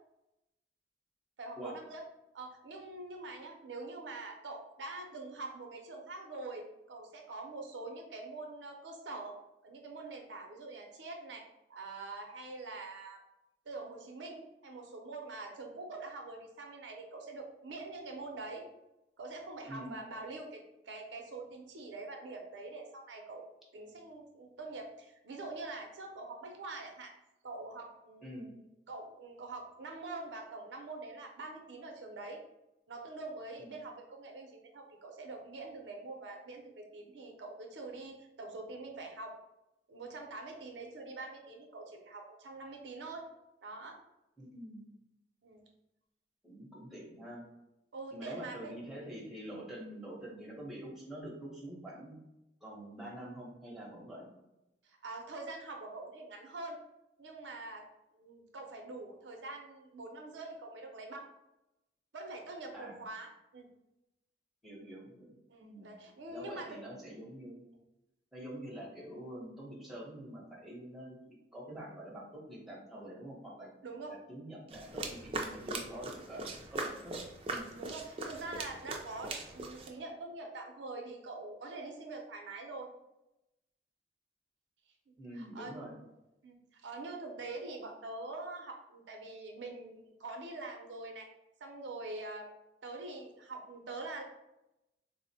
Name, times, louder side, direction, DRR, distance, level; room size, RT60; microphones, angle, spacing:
voice 1, 1.4-2.0 2.3-9.4 9.6-11.4 11.7-13.2 13.7-18.6 19.2-23.4 23.7-27.1 27.4-28.5 28.9-32.4 32.9-39.4 39.9-43.3 43.6-44.0 45.4-45.6 47.9-48.7 54.8-56.8 57.2-57.8 58.1-61.3 62.1-63.7 65.5-66.8 73.8-74.2 77.7-82.9 85.1-86.1 86.4-91.3 91.6-92.6 92.8-94.2, right 3 dB, 85° right, 2 dB, 0.5 m, -44 dB
voice 2, 19.7-20.0 28.2-28.5 44.4-44.9 46.4-47.4 48.1-52.2 52.6-54.3 62.7-63.0 64.6-65.3 65.6-65.9 66.3-67.7 68.3-73.7 74.1-76.4 76.7-77.2 77.5-77.7 85.2-86.0, right 1 dB, ahead, -4 dB, 0.8 m, -46 dB
sound 1, 74.7-79.9, right 2 dB, 30° right, 0.4 m, -40 dB
3.7 x 2.0 x 2.7 m, 0.90 s
head